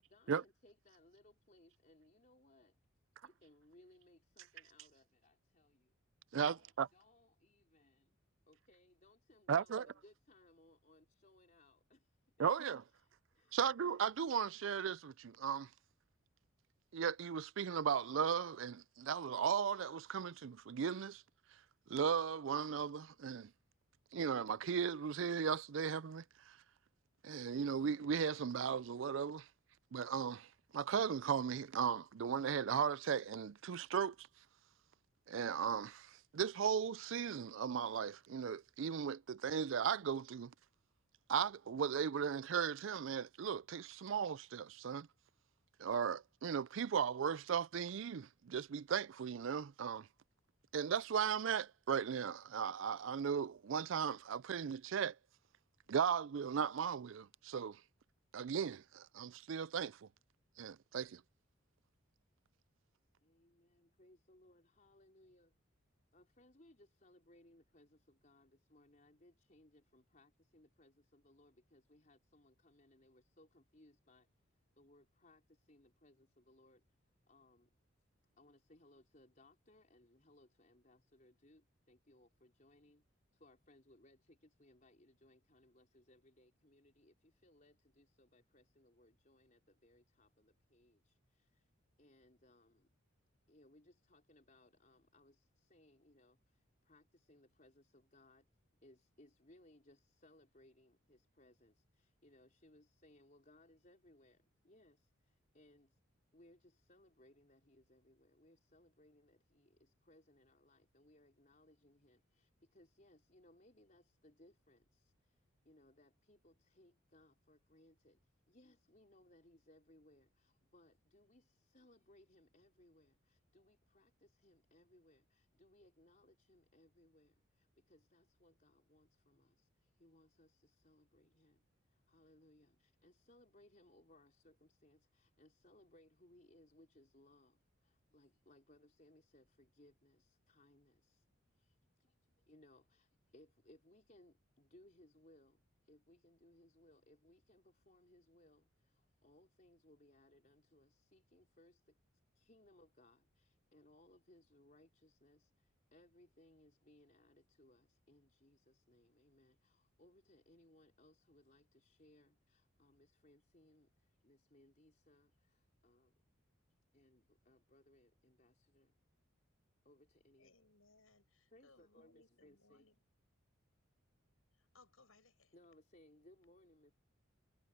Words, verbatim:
God yep. can take that little place and you know what? You can really make something out of it, I tell you. Yeah, so I, don't even, okay? Don't tempt God right. a good time on, on showing out. Oh, yeah. So I do I do want to share this with you. Um, yeah, you were speaking about love, and that was all that was coming to me. Forgiveness, love one another, and you know, my kids was here yesterday helping me, and you know, we, we had some battles or whatever. But um, my cousin called me, um, the one that had the heart attack and two strokes, and um, this whole season of my life, you know, even with the things that I go through, I was able to encourage him, man. Look, take small steps, son. Or, you know, people are worse off than you. Just be thankful, you know. Um, and that's where I'm at right now. I, I, I know one time I put in the chat, God's will, not my will. So, again, I'm still thankful. And thank you. Amen. Praise the Lord. Hallelujah. Uh, friends, we're just celebrating the presence of God this morning. I did change it from practicing the presence of the Lord because we had someone come in and they were so confused by the word practicing the presence of the Lord. Um, I want to say hello to the doctor and hello to Ambassador Duke. Thank you all for joining. To our friends with red tickets, we invite you to join Counting Blessings Everyday Community if you feel led to do so by pressing the word join at the very top of the page. And, um, you know, we're just talking about, um, I was saying, you know, practicing the presence of God is, is really just celebrating his presence. You know, she was saying, well, God is everywhere. Yes. And we're just celebrating that he is everywhere. We're celebrating that he is present in our life. And we are acknowledging him. Because, yes, you know, maybe that's the difference, you know, that people take God for granted. Yes, we know that he's everywhere. But do we celebrate him everywhere? Do we practice him everywhere? Do we acknowledge him everywhere? Because that's what God wants from us. He wants us to celebrate him. Hallelujah. And celebrate him over our circumstance and celebrate who he is, which is love. Like like Brother Sammy said, forgiveness, kindness. You know, if if we can do his will, if we can do his will, if we can perform his will, all things will be added unto us. Seeking first the kingdom of God and all of his righteousness, everything is being added to us in Jesus' name. Amen. Over to anyone else who would like to share. Uh, Miss Francine, Miss Mandisa, uh, and uh, Brother Ambassador. Over to any of them. Amen. Praise the Lord, Miss Francine. Oh, go right ahead. No, I was saying good morning, Miss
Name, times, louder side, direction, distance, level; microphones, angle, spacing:
voice 1, 0.0-2.8 3.2-5.9 6.4-8.2 8.4-13.8 63.2-65.5 66.1-76.8 77.3-77.7 78.4-83.1 83.3-91.7 92.0-92.9 93.5-98.5 98.8-106.0 106.3-152.0 152.3-166.2 166.9-168.9 169.8-170.5 171.5-172.9 175.5-176.9, left 1 dB, 40° left, 4.4 m, -67 dB
voice 2, 6.3-6.9 9.5-9.9 12.4-12.8 13.5-15.7 16.9-21.2 21.9-23.5 24.1-26.6 27.2-29.5 29.9-30.5 30.7-34.3 35.3-40.5 41.3-45.1 45.8-50.1 50.7-55.1 55.9-57.8 58.3-60.1 60.6-61.2, right 7 dB, 70° right, 0.4 m, -36 dB
voice 3, 170.4-172.9 174.6-175.5, left 3 dB, 85° left, 7.9 m, -68 dB
head